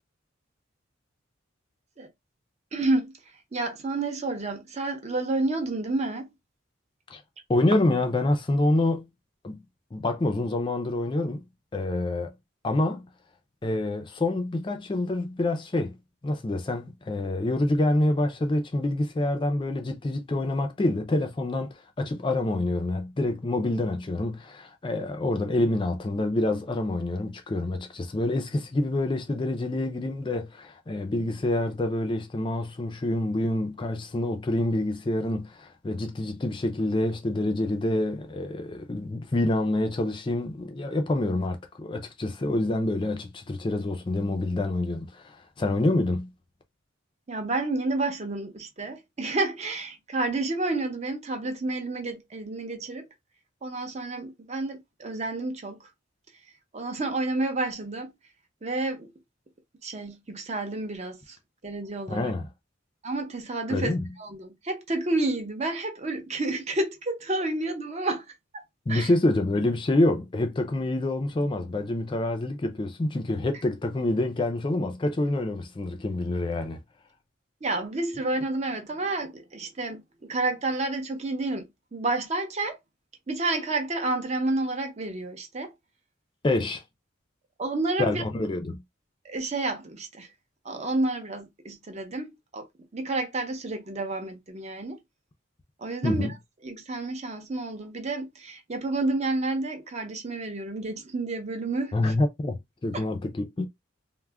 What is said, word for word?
Ya sana ne soracağım? Sen LoL oynuyordun değil mi? Oynuyorum ya. Ben aslında onu bakma uzun zamandır oynuyorum. Ee, ama e, son birkaç yıldır biraz şey nasıl desem e, yorucu gelmeye başladığı için bilgisayardan böyle ciddi ciddi oynamak değil de telefondan açıp arama oynuyorum. Yani direkt mobilden açıyorum. Ee, oradan elimin altında biraz arama oynuyorum. Çıkıyorum açıkçası. Böyle eskisi gibi böyle işte dereceliğe gireyim de e, bilgisayarda böyle işte mouse'um şuyum buyum karşısında oturayım bilgisayarın ve ciddi ciddi bir şekilde işte dereceli de e, win almaya çalışayım. Ya, yapamıyorum artık açıkçası. O yüzden böyle açıp çıtır çerez olsun diye mobilden oynuyorum. Sen oynuyor muydun? Ya ben yeni başladım işte. Kardeşim oynuyordu benim tabletimi elime ge- eline geçirip. Ondan sonra ben de özendim çok. Ondan sonra oynamaya başladım ve şey yükseldim biraz derece olarak. Ha, Ama tesadüf öyle mi? eseri oldum. Hep takım iyiydi. Ben hep öyle kötü kötü oynuyordum ama. Bir şey söyleyeceğim. Öyle bir şey yok. Hep takım iyi de olmuş olmaz. Bence mütevazilik yapıyorsun. Çünkü hep de takım iyi denk gelmiş olamaz. Kaç oyun oynamışsındır kim bilir yani. Ya bir sürü oynadım evet ama işte karakterlerde çok iyi değilim. Başlarken bir tane karakter antrenman olarak veriyor işte. Eş. Onlara Yani onu veriyordum. biraz şey yaptım işte. O- Onlara biraz üsteledim. O- Bir karakterde sürekli devam ettim yani. O Hı yüzden hı. biraz yükselme şansım oldu. Bir de yapamadığım yerlerde kardeşime veriyorum. Geçtin diye bölümü. Çok mantıklı.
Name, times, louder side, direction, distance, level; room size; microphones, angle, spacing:
voice 1, 2.7-3.1 3.5-6.3 47.3-53.1 53.6-55.8 56.7-58.1 58.6-59.1 59.8-61.4 61.6-62.3 63.0-68.2 68.5-68.6 68.9-69.1 77.6-81.7 81.9-82.8 83.3-85.7 87.6-88.2 89.2-90.3 90.6-92.7 92.9-95.0 95.8-96.3 96.6-102.1 102.9-103.1, right 2 dB, 35° right, 0.6 m, -30 dB
voice 2, 7.5-9.1 9.4-9.6 9.9-11.4 11.7-12.3 12.6-13.1 13.6-15.9 16.2-46.3 62.1-62.5 63.7-64.0 68.9-76.8 86.4-86.8 88.0-88.8 96.0-96.3 101.9-102.6 102.8-103.7, left 2 dB, 25° left, 0.3 m, -27 dB
2.3 x 2.0 x 3.3 m
head